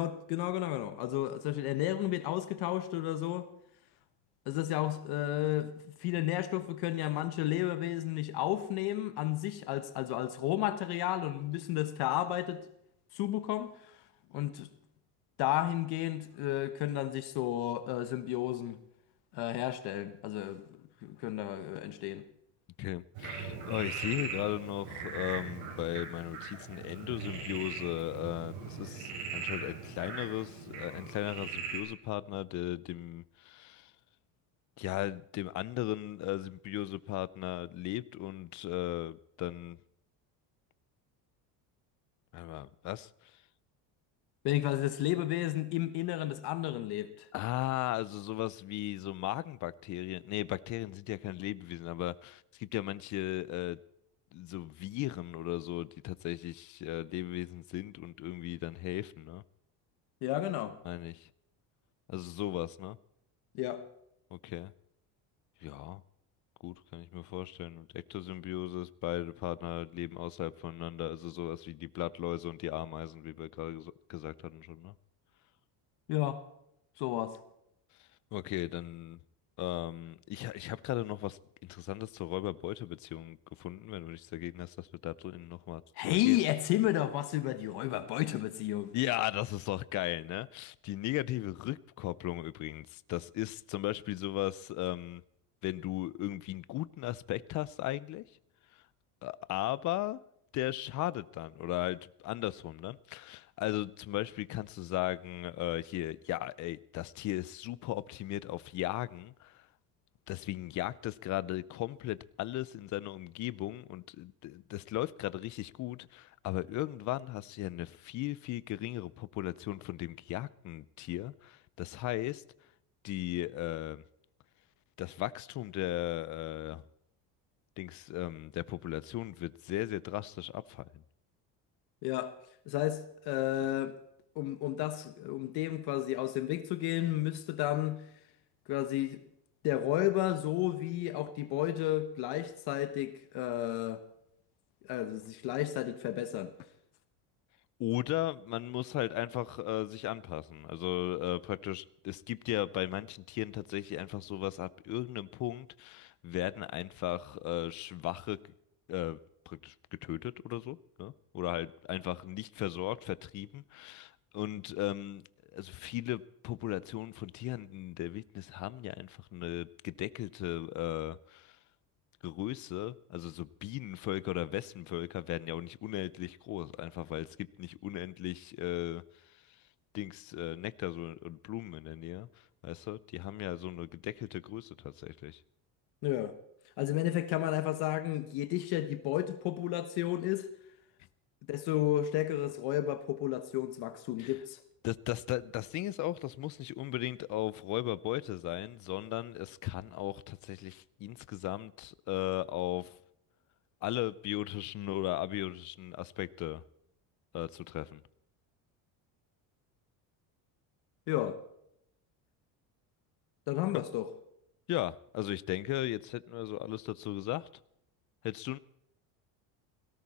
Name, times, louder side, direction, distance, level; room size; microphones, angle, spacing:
voice 1, 0.0-3.5 4.5-5.7 6.0-12.6 13.1-14.0 14.3-14.7 15.4-18.8 19.3-22.2 44.4-47.3 60.2-60.8 63.5-63.9 76.1-76.4 77.0-77.4 86.0-89.0 132.0-132.4 132.7-134.0 134.3-138.0 138.7-139.2 139.6-144.0 144.8-146.5 186.0-186.3 186.8-190.5 191.5-194.6 211.1-211.4 213.5-214.1, left 14 dB, 65° left, 1.2 m, -32 dB
voice 2, 22.8-33.9 34.8-39.8 42.3-43.1 47.3-53.8 54.3-59.4 60.8-61.3 62.1-63.0 64.3-64.7 65.6-66.0 66.6-74.9 78.3-79.2 79.6-86.4 88.9-95.2 95.6-98.2 99.2-100.2 100.5-109.7 110.3-122.4 123.0-124.0 125.0-126.8 127.8-131.0 147.8-158.4 158.9-159.2 159.5-159.7 160.0-171.6 172.2-179.0 179.9-182.3 182.6-185.4 194.2-194.3 194.8-203.0 203.8-206.6 207.3-208.0 214.7-217.5 218.2-218.6, left 16 dB, 45° left, 0.6 m, -37 dB
Frog, 23.1-31.8, right 6 dB, 75° right, 6.6 m, -40 dB
17.5 x 17.5 x 4.2 m
cardioid pair, 140°, 41 cm